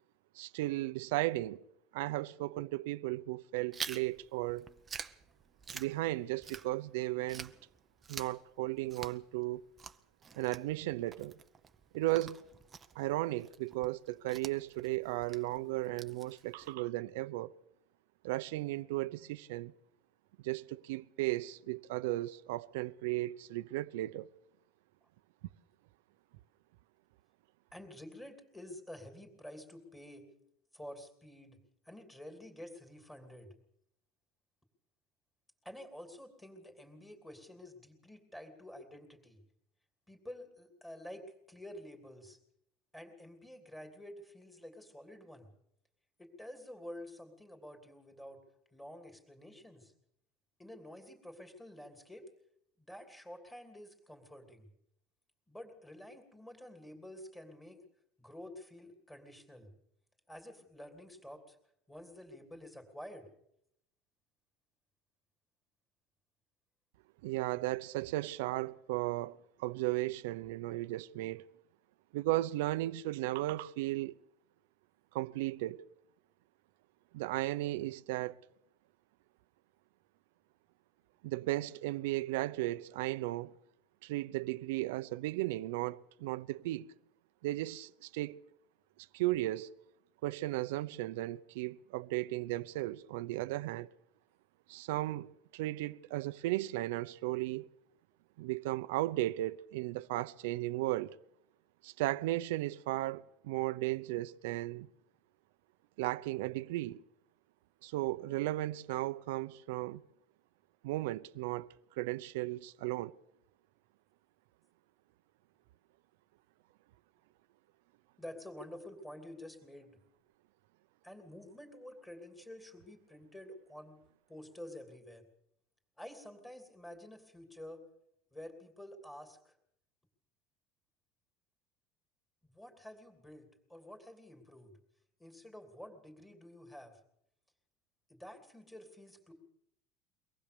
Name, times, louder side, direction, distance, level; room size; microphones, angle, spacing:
voice 1, 0.3-1.6 1.9-4.7 5.7-7.5 8.1-9.6 10.4-11.4 11.9-12.5 12.9-17.5 18.2-19.7 20.4-24.3 67.2-71.5 72.1-74.2 75.1-75.9 77.1-78.4 81.2-83.5 84.0-86.9 87.4-88.4 89.1-89.7 90.2-93.9 94.7-97.7 98.4-101.2 101.8-104.9 106.0-107.0 107.8-110.0 110.8-111.7 112.0-113.2, right 17 dB, 85° right, 0.7 m, -35 dB
Chewing mastication, 3.7-7.0 7.3-16.7, right 6 dB, 15° right, 0.7 m, -48 dB
voice 2, 27.7-30.3 30.7-31.6 31.9-33.5 35.6-39.4 40.1-42.4 42.9-45.5 46.2-48.4 48.7-49.9 50.6-52.2 52.8-54.7 55.5-57.8 58.2-59.7 60.3-61.6 61.9-63.3 118.2-120.0 121.0-124.0 124.3-125.2 126.0-127.8 128.3-129.5 132.5-134.8 135.2-137.0 138.1-139.3, left 1 dB, 5° left, 2.9 m, -50 dB
23.5 x 19.0 x 6.8 m
cardioid pair, 175°, 0 cm